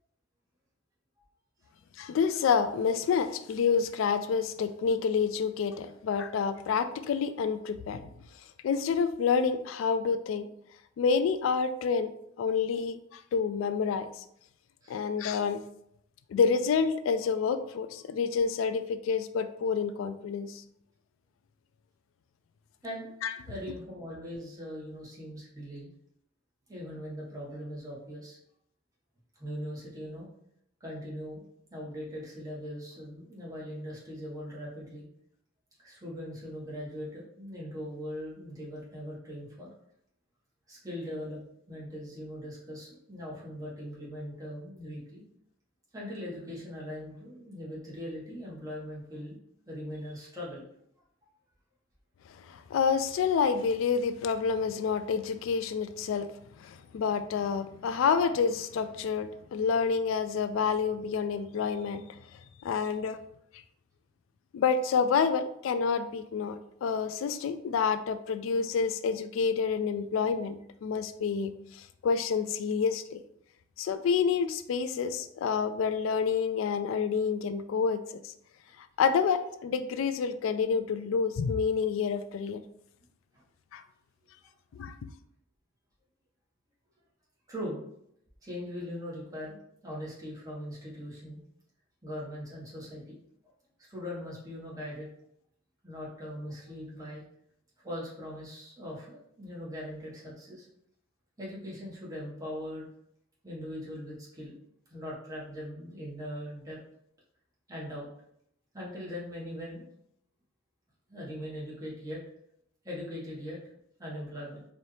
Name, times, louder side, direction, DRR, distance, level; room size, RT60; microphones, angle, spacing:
voice 1, 2.0-8.1 8.6-10.5 11.0-14.2 14.9-15.6 16.3-20.6 23.2-23.3 52.4-56.3 56.6-62.2 62.6-63.2 64.5-73.2 73.8-78.3 78.8-82.6 83.7-83.8 84.7-84.9, left 6 dB, 85° left, 12 dB, 0.3 m, -28 dB
voice 2, 23.4-25.9 26.7-28.4 29.4-30.3 30.8-31.4 31.7-35.0 35.8-39.7 40.7-41.4 41.7-45.2 45.9-49.4 49.7-50.6 87.5-87.8 88.4-89.6 89.8-91.4 92.0-93.2 93.8-95.1 95.8-97.2 97.8-100.7 101.4-102.9 103.4-104.5 104.9-106.8 107.7-108.1 108.7-109.9 111.1-112.2 112.8-113.6 114.0-114.6, equal, 20° right, -6 dB, 1.3 m, -40 dB
4.2 x 2.7 x 3.2 m, 0.73 s
head